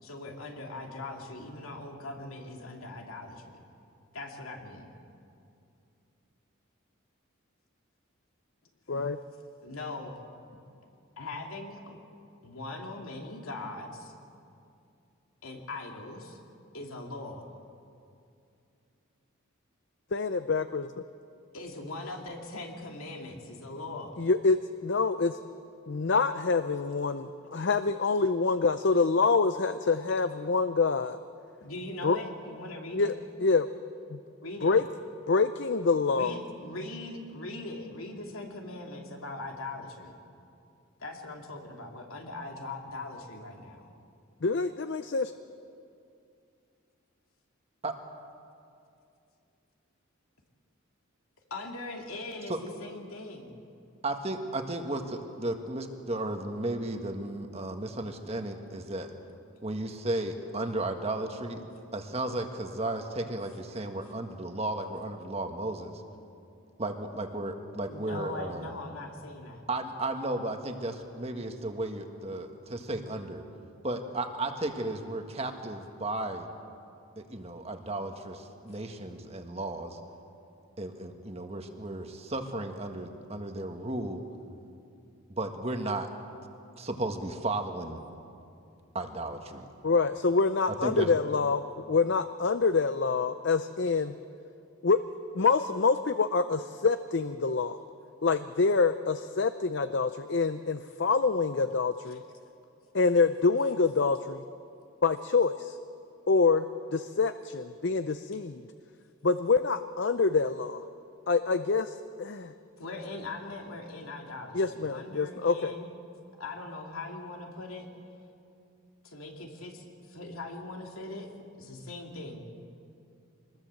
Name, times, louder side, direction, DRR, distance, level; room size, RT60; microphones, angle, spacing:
voice 1, 0.0-3.4 4.1-4.9 9.6-10.2 11.2-12.0 12.4-14.1 15.4-16.4 16.7-17.5 21.5-24.1 31.6-33.2 34.4-34.8 36.1-40.2 41.0-43.9 51.5-53.5 67.9-69.6 102.1-102.2 112.8-116.0 116.4-117.9 119.0-121.3 121.6-122.4, left 2 dB, 85° left, 2 dB, 2.9 m, -40 dB
voice 2, 8.9-9.2 20.1-20.9 24.2-25.4 25.9-31.2 32.0-32.2 32.9-33.1 33.4-33.7 34.1-34.2 34.6-34.8 35.3-36.4 44.4-45.3 89.8-94.1 94.8-95.0 95.3-97.8 98.2-102.2 102.9-104.4 105.0-105.8 106.3-106.7 106.9-108.6 109.2-110.8 111.3-112.5 114.5-115.7, left 4 dB, 55° left, 11 dB, 0.6 m, -26 dB
voice 3, 54.0-59.1 59.6-61.6 61.9-65.9 66.8-68.7 69.7-73.4 73.8-76.5 77.2-80.0 80.8-84.2 85.3-86.1 86.8-88.0 88.9-89.6 90.8-91.1, right 2 dB, 30° right, 5 dB, 1.6 m, -34 dB
25.0 x 20.5 x 7.8 m, 2.5 s
head